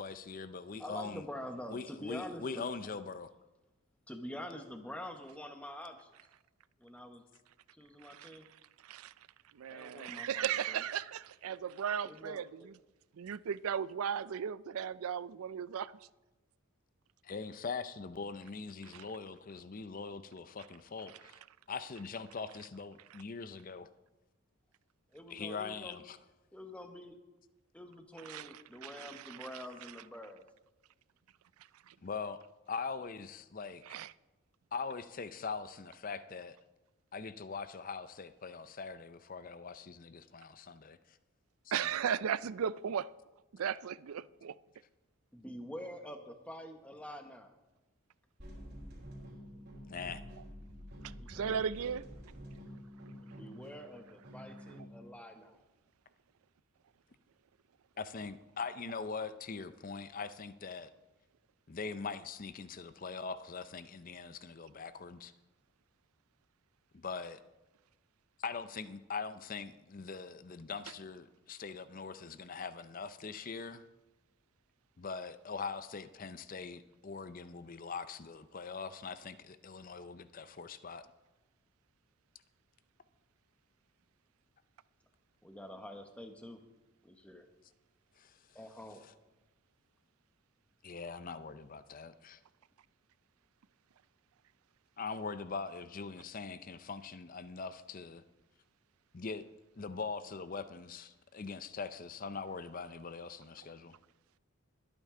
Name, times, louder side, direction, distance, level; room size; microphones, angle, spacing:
voice 1, 0.0-1.3 1.7-3.3 17.2-21.4 21.7-23.9 25.3-26.2 32.0-34.0 34.7-36.6 37.1-41.2 41.7-41.9 49.9-50.2 58.0-60.9 61.7-65.3 66.9-67.4 68.4-73.8 75.0-81.1 88.2-88.4 90.8-92.4 95.0-98.2 99.1-99.5 99.8-104.0, left 5 dB, 40° left, 0.5 m, -42 dB
voice 2, 0.8-2.6 4.1-6.2 6.8-7.2 7.8-8.5 9.7-10.8 11.4-11.5 12.0-12.7 25.1-26.0 26.5-27.2 27.7-30.4 45.3-47.5 51.2-51.6 53.2-55.6 85.4-86.6 87.0-87.5 88.5-89.1, left 1 dB, 5° left, 1.0 m, -46 dB
voice 3, 9.5-12.7 13.2-15.9 18.9-19.0 28.3-29.5 31.9-32.0 33.9-34.1 41.7-43.1 43.5-44.6 51.0-52.0, right 8 dB, 80° right, 0.4 m, -36 dB
sound 1, 48.4-55.1, equal, 45° right, 2.8 m, -49 dB
21.0 x 8.9 x 3.7 m
head